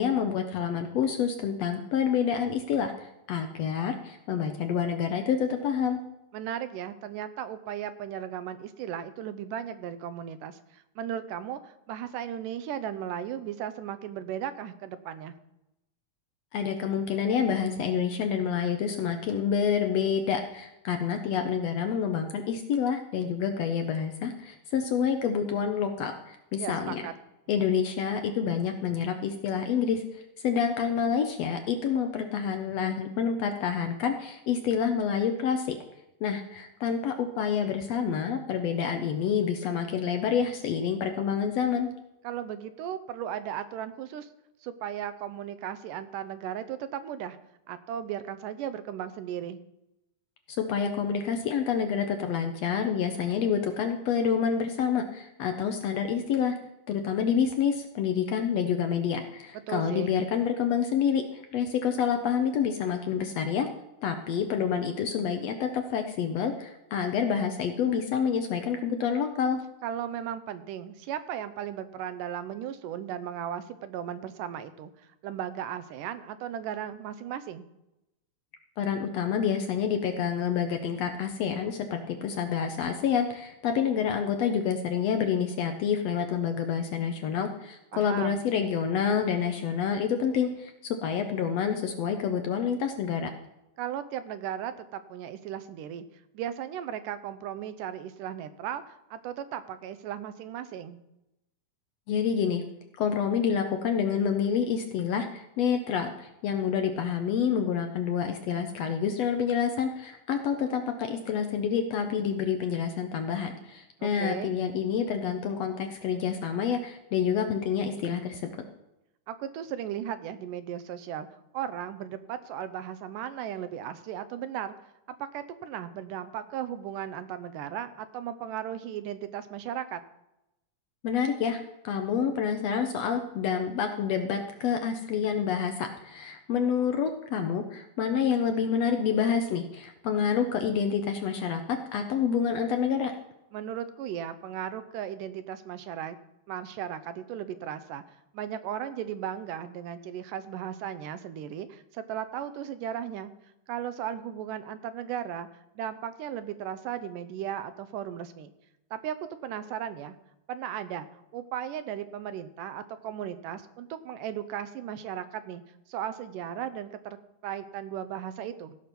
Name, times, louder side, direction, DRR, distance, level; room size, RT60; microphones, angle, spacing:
voice 1, 0.0-6.0 16.5-27.0 27.5-30.0 30.4-35.7 36.2-41.9 50.6-56.5 56.9-61.2 61.5-63.7 64.0-69.6 78.8-93.3 102.1-102.6 103.0-118.5 131.0-143.1, left 7 dB, 70° left, 5 dB, 1.7 m, -28 dB
voice 2, 6.3-15.3 26.6-27.1 42.2-44.3 44.6-47.4 47.7-49.6 59.7-60.2 69.8-74.9 75.2-77.7 87.9-88.4 93.8-96.1 96.3-101.0 114.0-114.6 119.3-121.3 121.5-124.7 125.3-130.0 143.5-146.2 146.5-148.0 148.3-153.3 153.7-158.5 158.9-160.2 160.5-165.6 165.9-167.2 167.4-168.8, right 10 dB, 85° right, 11 dB, 2.3 m, -36 dB
16.0 x 6.0 x 5.2 m, 0.90 s
omnidirectional pair, 3.6 m